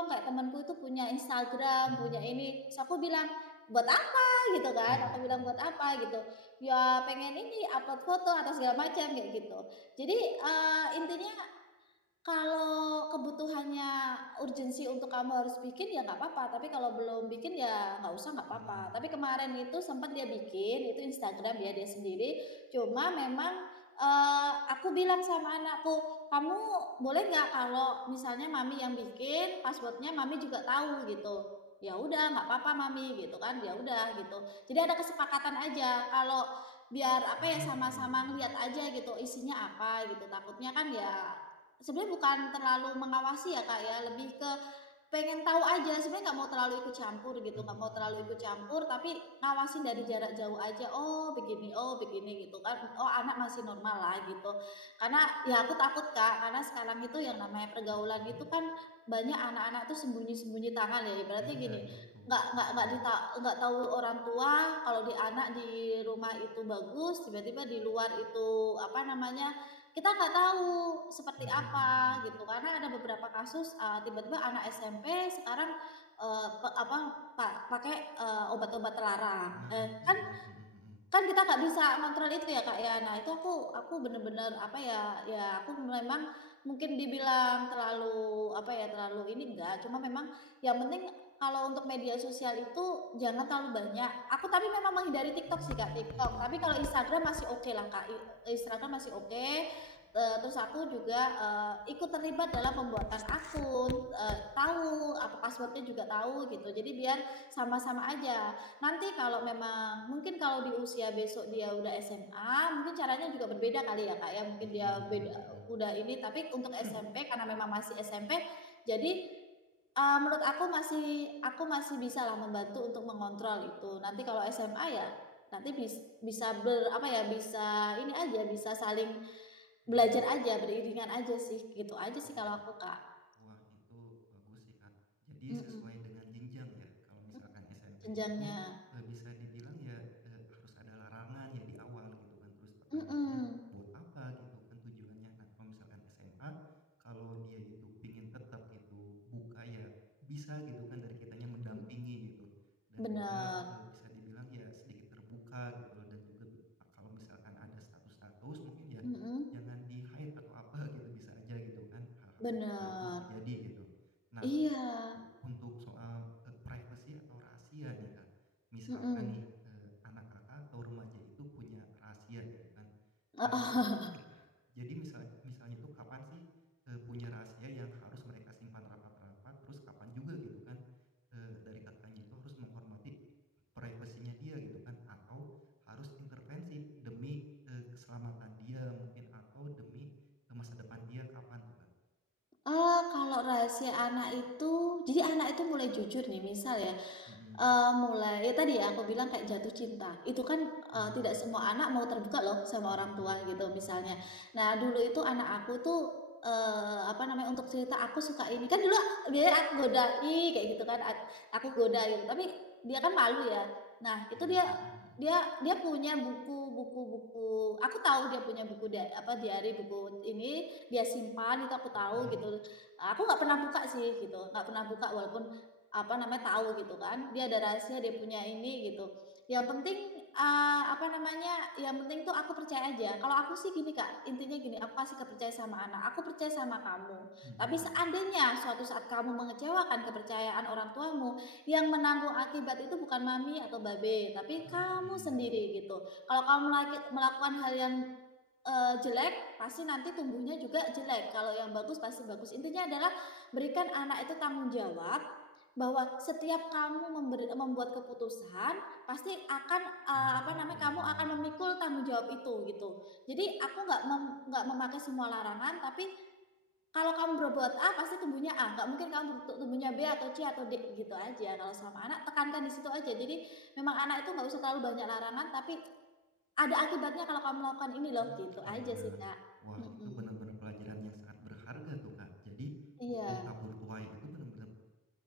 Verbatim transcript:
kayak temenku itu punya Instagram, punya ini, terus aku bilang, "Buat apa?" Gitu kan, aku Iya. bilang, "Buat apa?" Gitu. "Ya pengen ini, upload foto atau segala macam," kayak gitu. Jadi, eee, intinya kalau kebutuhannya urgensi untuk kamu harus bikin, ya nggak apa-apa, tapi kalau belum bikin, ya nggak usah, nggak apa-apa. Tapi kemarin itu sempat dia bikin, itu Instagram ya, dia sendiri, cuma memang, eee, aku bilang sama anakku, "Kamu boleh nggak kalau misalnya mami yang bikin, password-nya mami juga tahu?" Gitu. "Ya udah, nggak apa-apa mami," gitu kan, ya udah gitu. Jadi ada kesepakatan aja, kalau biar apa ya, Oh. sama-sama ngeliat aja gitu isinya apa gitu, takutnya kan ya sebenarnya bukan terlalu mengawasi ya, Kak, ya, lebih ke pengen tahu aja, sebenarnya nggak mau terlalu ikut campur gitu, nggak mau terlalu ikut campur, tapi ngawasin dari jarak jauh aja, "Oh begini, oh begini," gitu kan, "Oh anak masih normal lah," gitu. Karena ya aku takut, Kak, karena sekarang itu yang namanya pergaulan itu kan banyak anak-anak tuh sembunyi-sembunyi tangan ya, ibaratnya Iya gini, iya iya. nggak nggak nggak dita nggak tahu orang tua kalau di anak di rumah itu bagus, tiba-tiba di luar itu apa namanya, kita nggak tahu seperti Iya iya apa iya. gitu. Karena ada beberapa kasus, eee, tiba-tiba anak S M P sekarang, eee, pe apa, pa pakai, eee, obat-obat terlarang. Eh, Mhm kan mhm mhm mhm. kan kita nggak bisa ngontrol itu ya, Kak, ya. Nah itu aku aku bener-bener apa ya, ya aku memang mungkin dibilang terlalu apa ya, terlalu ini enggak, cuma memang yang penting kalau untuk media sosial itu jangan terlalu banyak. Aku tapi memang menghindari TikTok sih, Kak, TikTok. Tapi kalau Instagram masih okelah, Kak, i Instagram masih oke, eee, terus aku juga, eee, ikut terlibat dalam pembuatan akun, eee, tahu apa password-nya juga tahu gitu. Jadi biar sama-sama aja. Nanti kalau memang mungkin kalau di usia besok dia udah S M A, mungkin caranya juga berbeda kali ya, Kak, ya. Mungkin dia Iya iya beda iya. udah ini, tapi untuk S M P karena memang masih S M P, jadi, eee, menurut aku masih aku masih bisalah membantu untuk mengontrol itu. Nanti kalau S M A ya nanti bis bisa ber apa ya, bisa ini aja, bisa saling belajar aja, beriringan aja sih, gitu aja sih kalau aku, Kak. Wah itu bagus sih, Kak. Jadi sesuai Mhm. dengan jenjang ya, kalau misalkan S M P itu, Jenjangnya. eee, bisa dibilang ya, eee, harus ada larangan ya di awal gitu kan. Terus pertanyaannya, Mhm. buat apa gitu kan tujuannya. Nah kalau misalkan S M A, kalau dia itu pengen tetap itu buka ya bisa gitu kan dari kitanya mendampingi gitu. Dan juga, Bener. eee, bisa dibilang ya sedikit terbuka gitu loh, dan juga be kalau misalkan ada status-status mungkin ya Mhm. jangan di-hide atau apa gitu, bisa aja gitu kan hal-hal seperti itu Bener. terjadi gitu. Nah, Iya. untuk soal, eee, privasi atau rahasia nih, Kak. Misalkan nih, Mhm. eee, anak Kakak atau remaja itu punya rahasia gitu kan. Nah, Heeh. jadi misal misalnya itu kapan sih, eee, punya rahasia yang harus mereka simpan rapat-rapat, terus kapan juga gitu kan, eee, dari Kakaknya itu harus menghormati privasinya dia gitu kan, atau harus intervensi demi, eee, keselamatan dia mungkin atau demi, eee, masa depan dia, kapan tuh, Kak? Oh, kalau rahasia anak itu jadi anak itu mulai jujur nih, misal ya, Mhm. eee, mulai ya tadi ya aku bilang kayak jatuh cinta, itu kan, eee, tidak Iya. semua anak mau terbuka loh sama orang tua gitu misalnya. Nah dulu itu anak aku tuh, eee, apa namanya, untuk cerita, "Aku suka ini," kan dulu biasanya aku goda, "Ih," kayak gitu kan, ak aku goda gitu, tapi dia kan malu ya. Nah itu dia Mhm mhm. dia dia punya buku buku buku aku tahu dia punya buku dia apa, diari, buku ini, dia simpan, itu aku tahu Mhm. gitu. Aku nggak pernah buka sih gitu, nggak pernah buka walaupun apa namanya, tahu gitu kan, dia ada rahasia, dia punya ini gitu. Yang penting, eee, apa namanya, yang penting tuh aku percaya aja. Kalau aku sih gini, Kak, intinya gini, aku kasih kepercayaan sama anak, "Aku percaya sama kamu, tapi Mhm. seandainya suatu saat kamu mengecewakan kepercayaan orang tuamu, yang menanggung akibat itu bukan mami atau babe, tapi Oh, kamu iya iya. sendiri," gitu. "Kalau kamu melaki melakukan hal yang, eee, jelek, pasti nanti tumbuhnya juga jelek, kalau yang bagus pasti bagus." Intinya adalah berikan anak itu tanggung jawab bahwa setiap kamu memberi membuat keputusan, pasti akan, eee, apa Oh, namanya, kamu iya akan iya. memikul tanggung jawab itu, gitu. Jadi aku nggak mem nggak memakai semua larangan, tapi kalau kamu berbuat A, pasti tumbuhnya A, nggak mungkin kamu tu tumbuhnya B atau C atau D, gitu aja. Kalau sama anak tekankan di situ aja. Jadi memang anak itu nggak usah terlalu banyak larangan, tapi ada akibatnya kalau kamu melakukan ini loh, gitu Oke, aja sih, Kak. wah itu Mhm. benar-benar pelajaran yang sangat berharga tuh, Kak. Jadi hukum Iya. tabur tuai itu benar-benar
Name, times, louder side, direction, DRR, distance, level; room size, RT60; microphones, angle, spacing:
voice 1, 0.0-3.4 3.7-6.2 6.6-11.5 12.2-23.6 24.0-31.4 31.8-41.4 41.8-61.8 62.3-80.2 81.1-86.3 86.6-91.1 91.4-119.2 120.0-125.1 125.5-125.9 126.2-133.0 135.5-135.8 138.0-138.7 142.9-143.6 151.7-151.8 153.0-153.6 159.0-159.4 162.4-163.2 164.4-165.2 168.9-169.3 173.3-174.1 192.7-206.1 206.4-212.6 212.8-213.7 214.0-214.8 215.2-222.6 223.0-225.5 225.9-229.1 229.5-248.1 248.6-255.3 255.8-258.8 259.1-262.9 263.3-266.1 266.9-275.8 276.6-279.4 279.8-280.2 283.0-283.4, left 2 dB, 25° left, 3 dB, 3.9 m, -34 dB
voice 2, 1.9-2.4 4.9-5.5 18.5-19.0 37.4-38.4 47.5-48.4 58.2-58.4 61.4-62.3 62.8-62.9 71.4-72.3 79.5-81.0 95.5-96.8 114.6-115.6 116.8-117.0 118.1-118.3 129.9-130.1 132.2-132.6 133.4-134.9 135.3-138.5 138.9-143.4 143.7-146.5 147.0-149.9 150.2-152.5 152.9-156.6 156.9-159.0 159.5-162.5 162.8-163.9 164.3-164.5 165.4-168.3 168.7-172.9 173.4-173.7 174.1-174.2 174.7-176.4 176.9-180.8 181.3-183.1 183.7-185.4 185.9-187.4 187.6-190.1 190.5-191.6 197.3-197.7 200.9-201.4 202.9-203.4 203.8-204.2 214.3-215.2 222.1-222.4 237.4-238.0 244.6-245.5 260.1-261.4 278.2-279.2 279.6-282.7 283.0-284.7, equal, 80° right, 8 dB, 6.8 m, -49 dB
Walk footsteps, 94.4-99.5 100.1-100.6 101.1-101.5 101.8-104.7 105.0-105.1, left 2 dB, 45° left, 1.1 m, -44 dB
28.0 x 20.0 x 9.8 m, 1.1 s
head